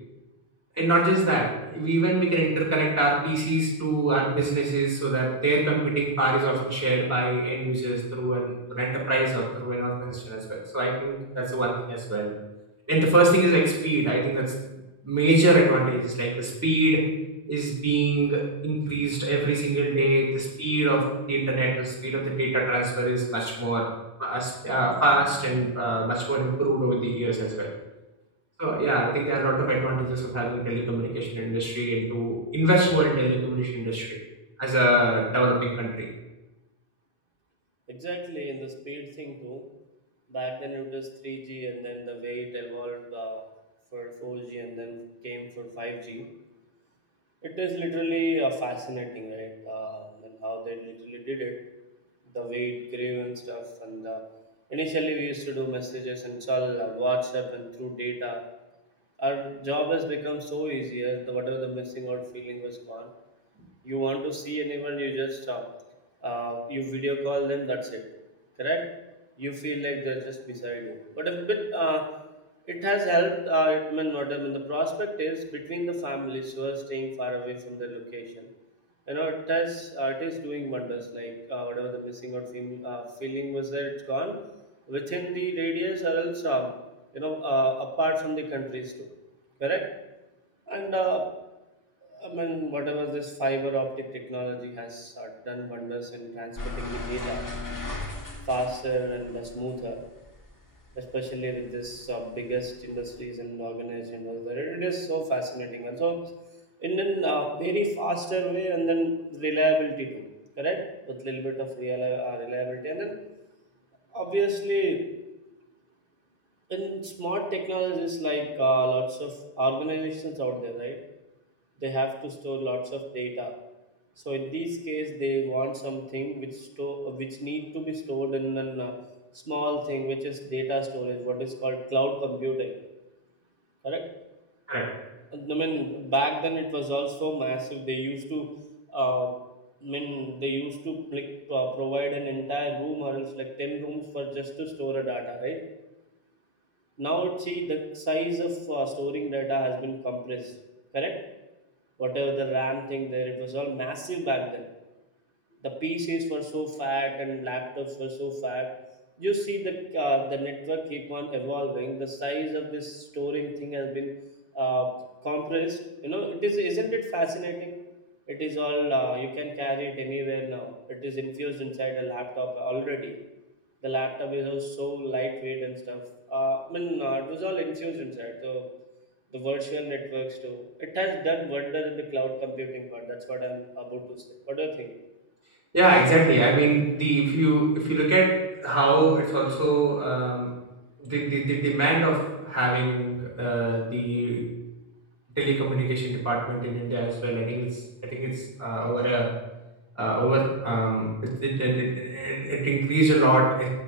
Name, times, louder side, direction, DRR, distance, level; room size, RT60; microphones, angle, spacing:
voice 1, 0.8-12.3 12.9-14.5 15.0-17.2 17.5-23.9 24.2-27.7 28.6-34.2 34.6-36.1 134.7-134.9 185.7-190.5 191.0-194.5 195.4-199.4 200.0-203.7, right 2 dB, 15° right, -4 dB, 3.0 m, -24 dB
voice 2, 37.9-39.6 40.3-43.4 43.9-45.0 45.2-46.3 47.4-51.5 52.3-54.2 54.7-58.4 59.2-63.1 63.8-65.6 66.2-68.0 68.6-68.8 69.4-72.0 72.7-78.5 79.1-84.3 84.9-86.7 87.1-89.1 89.6-89.8 90.7-91.2 92.1-97.4 98.5-100.0 100.9-106.2 106.8-110.2 110.6-110.8 111.1-113.1 114.1-115.0 116.7-121.0 121.8-123.5 124.2-128.9 129.4-132.7 133.8-134.0 135.3-138.5 138.9-139.3 139.8-145.6 147.0-150.5 150.9-151.1 152.0-154.6 155.6-158.7 159.2-164.1 164.5-164.9 165.2-167.7 168.3-173.1 173.8-176.0 176.3-178.7 179.3-184.2 184.4-184.9, right 1 dB, 55° right, 2 dB, 1.6 m, -30 dB
Opening and closing exterior door to garage, 96.6-101.2 101.6-103.2, left 2 dB, 15° left, 1.6 m, -37 dB
17.5 x 7.5 x 2.7 m, 1.0 s
omnidirectional pair, 1.1 m